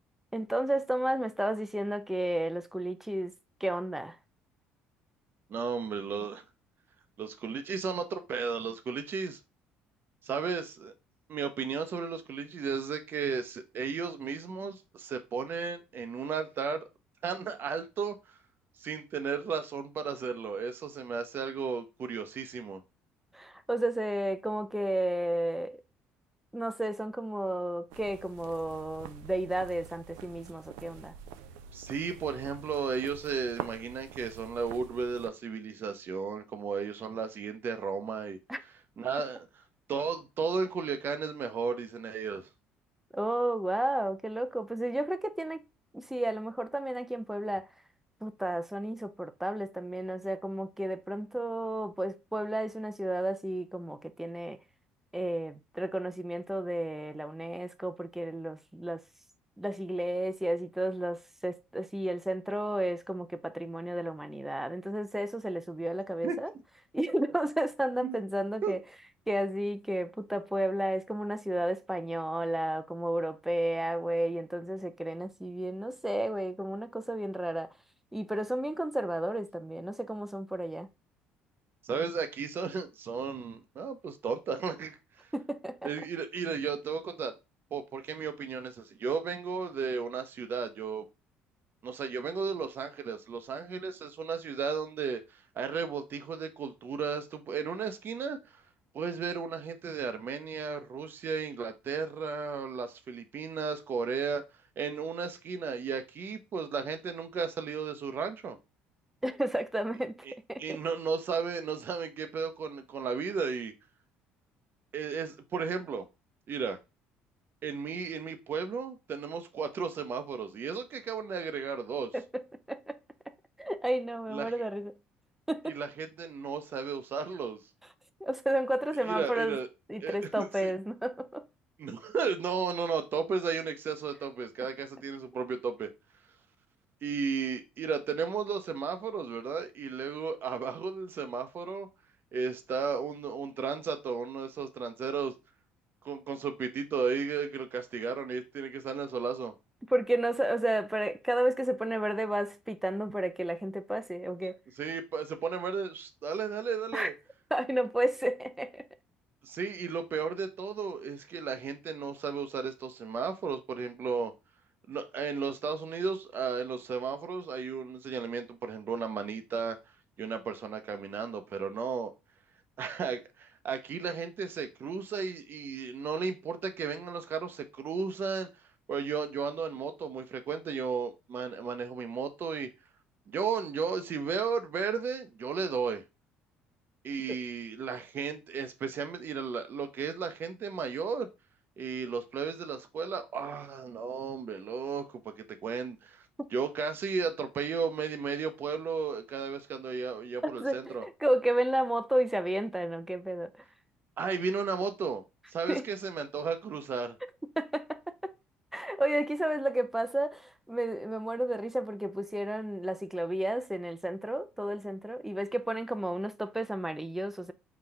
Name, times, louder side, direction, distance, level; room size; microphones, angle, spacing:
voice 1, 0.3-3.3 3.6-4.2 23.3-25.8 26.5-31.1 38.5-38.6 43.1-45.6 45.9-47.7 48.2-54.6 55.1-59.0 59.6-66.5 66.9-68.8 69.3-77.7 78.1-80.9 85.3-85.9 109.2-110.8 122.1-122.4 122.7-123.0 123.6-124.9 125.5-125.8 128.2-129.6 129.9-131.5 149.9-154.6 156.9-157.1 157.5-158.9 187.3-187.4 196.4-196.5 200.4-203.5 205.7-205.8 207.6-208.3 208.7-217.5, right 1 dB, 5° right, 0.5 m, -32 dB
voice 2, 5.5-6.4 7.2-9.4 10.2-10.9 11.3-16.9 17.2-18.2 18.8-22.8 31.7-38.4 39.0-39.5 39.9-42.5 66.2-66.4 68.0-68.2 68.6-68.8 81.8-85.0 85.8-87.3 87.7-91.1 91.8-95.2 95.6-98.4 98.9-104.4 104.8-108.6 110.2-110.3 110.6-113.7 114.9-116.1 116.5-116.8 117.6-122.1 124.3-124.5 125.7-127.6 129.1-129.7 130.0-130.7 131.8-135.9 137.0-141.9 142.3-145.3 146.0-149.5 154.8-157.1 159.4-164.3 164.9-169.8 170.2-172.1 172.8-178.5 178.9-182.7 183.3-186.0 187.0-191.3 191.8-196.2 196.5-201.0 204.2-205.2 205.5-207.2, right 5 dB, 50° right, 0.7 m, -34 dB
sound 1, 27.9-35.3, right 9 dB, 85° right, 0.4 m, -46 dB
4.0 x 2.4 x 4.2 m
supercardioid pair, 75°, 5 cm